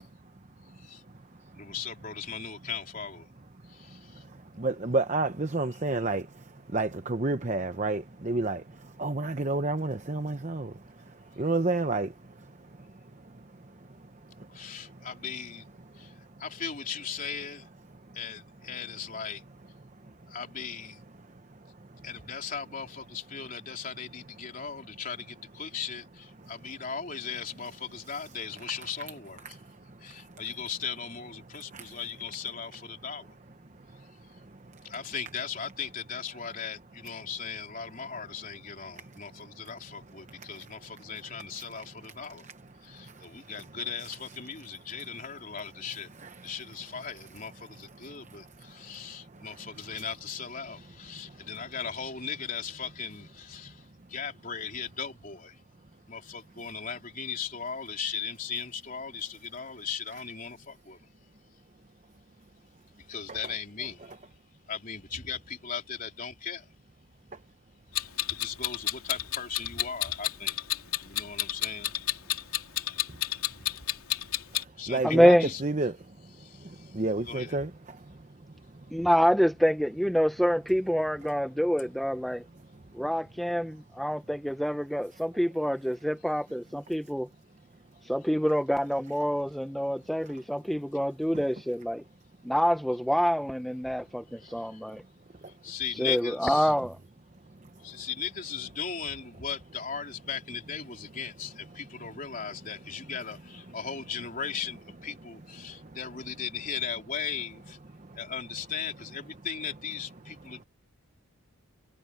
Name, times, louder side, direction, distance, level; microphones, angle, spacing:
voice 1, 1.6-3.3 3.7-4.2 5.9-6.1 14.5-15.7 16.0-16.1 16.4-17.7 18.1-19.4 20.3-21.0 22.0-29.6 30.0-33.3 34.8-42.5 42.8-46.1 46.4-55.6 56.1-61.0 63.1-64.0 64.7-66.6 68.3-70.6 71.0-71.9 73.6-73.7 74.8-75.6 76.4-76.9 77.2-77.6 94.4-94.8 95.6-96.7 97.8-107.8 108.2-110.7, left 6 dB, 40° left, 3.7 m, -38 dB
voice 2, 4.6-6.2 6.7-8.6 9.0-10.7 11.4-12.1 31.7-31.8 74.9-75.4 75.6-75.9 76.9-77.7, right 2 dB, 35° right, 0.8 m, -29 dB
Clock, 68.0-74.6, left 13 dB, 85° left, 2.9 m, -30 dB
voice 3, 75.0-75.5 78.9-82.4 82.9-87.3 88.0-92.0 92.4-95.0 95.9-97.0, equal, ahead, 0.5 m, -26 dB
head